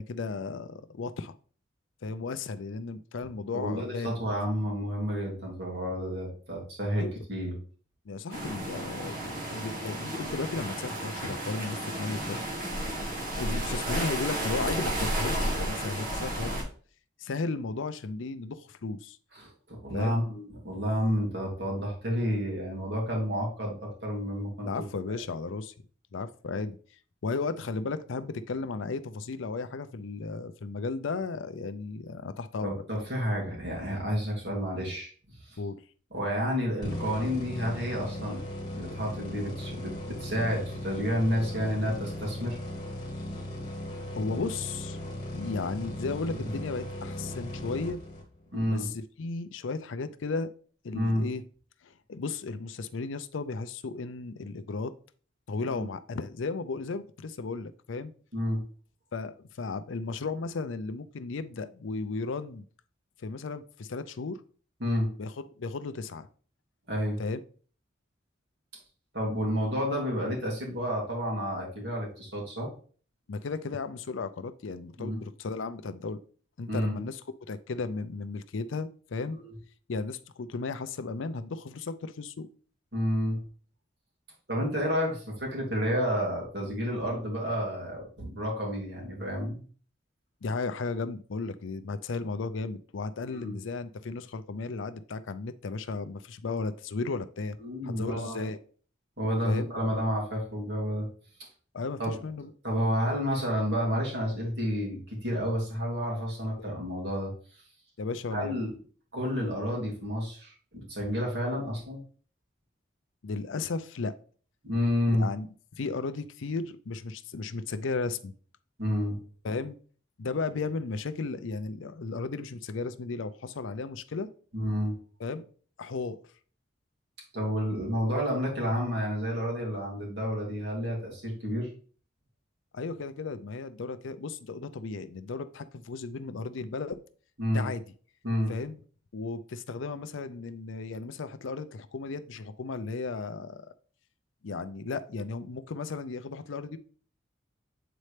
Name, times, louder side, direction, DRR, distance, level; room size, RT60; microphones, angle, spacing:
voice 1, 0.0-1.3 2.0-4.2 7.0-7.1 8.1-9.2 9.5-12.4 13.4-16.6 17.2-19.2 19.9-20.2 24.7-25.7 26.1-26.8 27.2-32.8 34.5-34.6 35.6-35.8 44.1-45.0 45.3-48.0 48.6-50.5 50.8-51.4 51.8-54.9 55.5-58.1 59.1-62.6 63.2-64.4 65.2-66.3 67.2-67.4 73.3-76.2 76.6-77.2 77.5-79.4 79.9-82.5 90.4-97.6 97.8-98.6 99.4-99.7 101.7-102.5 106.6-106.7 108.0-108.6 113.2-114.2 115.1-115.5 115.8-118.3 119.4-119.8 120.2-124.3 125.2-125.4 125.8-126.2 132.7-137.0 137.5-137.8 138.5-138.8 139.1-143.6 144.4-146.8, left 4 dB, 85° left, 12 dB, 0.5 m, -35 dB
voice 2, 3.5-7.5 19.3-23.7 24.0-24.7 32.6-35.1 35.4-35.6 36.1-38.4 38.7-42.6 48.5-48.9 50.9-51.3 55.8-55.9 58.3-58.6 64.8-65.1 66.9-67.2 69.1-72.7 75.0-75.2 76.7-77.0 79.3-79.5 82.9-83.4 84.5-89.6 93.3-93.5 97.6-98.5 99.2-101.1 102.0-102.1 102.6-107.3 108.3-108.7 109.1-112.0 114.6-115.2 118.8-119.2 124.5-124.9 127.3-131.7 137.4-137.7 138.2-138.5, equal, 60° right, -2 dB, 2.7 m, -30 dB
sound 1, 8.3-16.6, right 1 dB, 45° right, 1.6 m, -32 dB
sound 2, 36.8-48.5, left 1 dB, 25° left, 1.5 m, -37 dB
7.9 x 4.2 x 3.3 m, 0.42 s
head